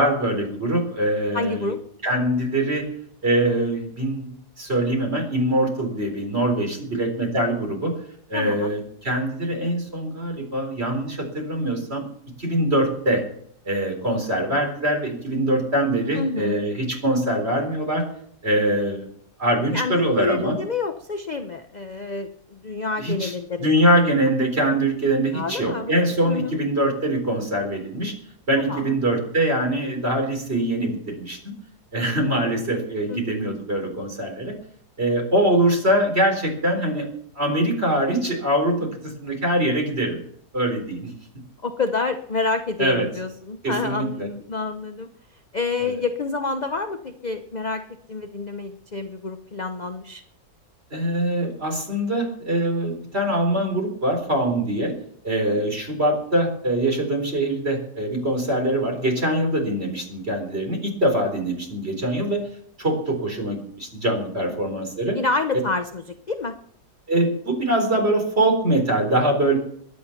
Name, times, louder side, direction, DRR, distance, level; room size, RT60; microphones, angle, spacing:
voice 1, 0.0-1.7 2.0-2.8 3.2-4.3 4.6-7.9 8.3-12.0 12.4-13.2 13.6-18.0 18.4-19.1 19.4-20.6 23.0-23.3 23.6-28.1 28.5-31.4 31.9-34.5 35.0-37.1 37.3-40.2 40.5-41.1 42.8-43.1 43.6-44.3 45.8-45.9 50.9-54.9 55.2-62.4 62.8-65.2 67.1-69.6, right 1 dB, 40° right, 2 dB, 4.4 m, -23 dB
voice 2, 1.3-1.8 8.3-8.7 16.1-16.6 19.7-24.0 25.3-25.9 26.2-26.5 28.6-28.8 32.1-32.3 33.1-33.4 41.6-45.1 45.5-50.2 55.4-55.6 64.5-64.6 65.1-66.0 66.3-66.6, left 3 dB, 35° left, 7 dB, 0.7 m, -28 dB
21.5 x 9.8 x 5.9 m, 0.65 s
omnidirectional pair, 1.7 m